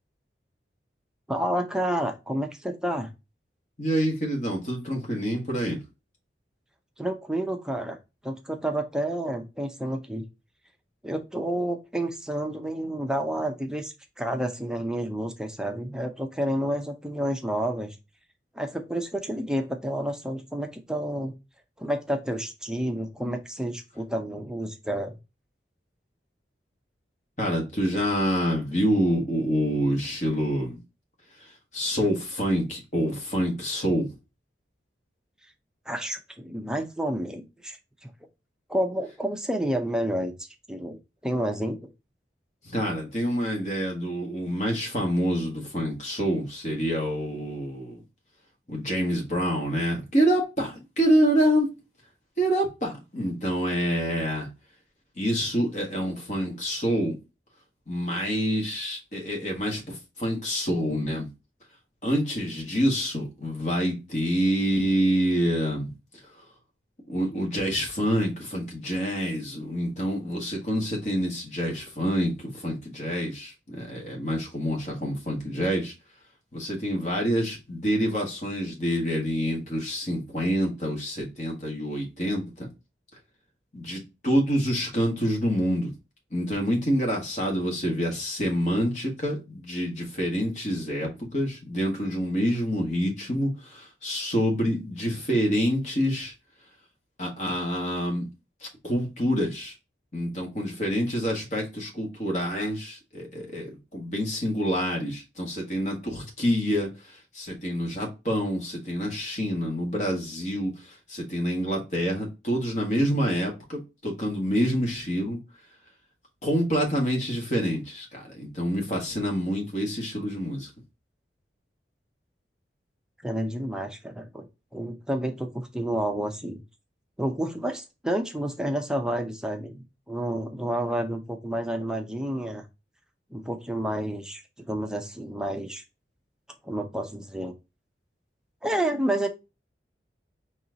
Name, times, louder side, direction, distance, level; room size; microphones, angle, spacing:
voice 1, 1.3-3.1 7.0-8.0 8.2-10.2 11.0-18.0 18.5-21.3 21.8-25.2 35.9-38.1 38.7-40.3 40.7-41.9 123.2-124.5 124.7-126.6 127.2-132.6 133.3-135.8 136.6-137.5 138.6-139.3, right 1 dB, 5° right, 0.5 m, -30 dB
voice 2, 3.8-5.8 27.4-30.8 31.7-34.1 42.6-48.0 48.7-51.7 52.4-54.5 55.2-57.2 57.9-61.3 62.0-65.9 67.1-75.9 76.5-82.7 83.7-85.9 86.3-96.3 97.2-98.3 98.8-99.7 100.1-115.4 116.4-120.7, equal, 40° left, 1.6 m, -27 dB
4.3 x 3.1 x 3.9 m
head